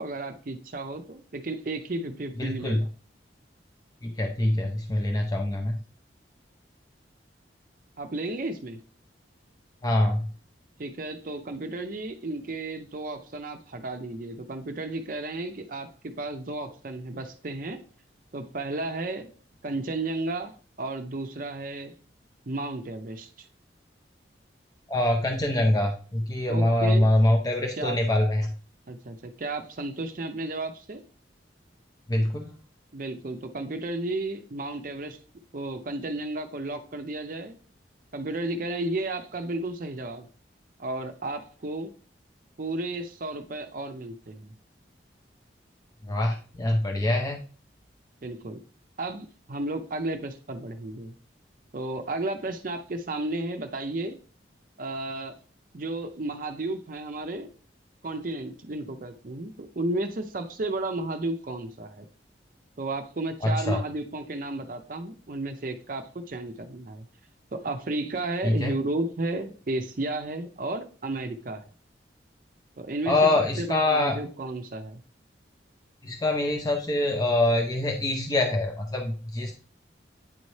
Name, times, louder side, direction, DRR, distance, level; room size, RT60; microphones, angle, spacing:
voice 1, 0.0-2.9 8.0-8.8 10.8-15.9 16.2-17.8 18.3-19.3 19.6-21.9 22.5-23.5 26.5-27.2 27.8-28.0 28.9-31.0 32.9-35.2 35.5-37.6 38.1-40.3 40.8-41.9 42.6-44.5 48.2-48.6 49.0-51.1 51.7-54.2 54.8-55.4 55.7-57.5 58.0-62.1 62.8-67.1 67.5-71.6 72.8-73.3 73.6-75.0, right 2 dB, 45° right, 6 dB, 0.6 m, -33 dB
voice 2, 2.4-2.8 4.0-5.8 9.8-10.3 24.9-28.5 32.1-32.5 46.1-47.4 63.4-63.8 68.4-68.8 73.1-74.2 76.0-79.5, left 1 dB, 20° left, 3 dB, 0.5 m, -24 dB
9.0 x 4.1 x 3.2 m, 0.41 s
head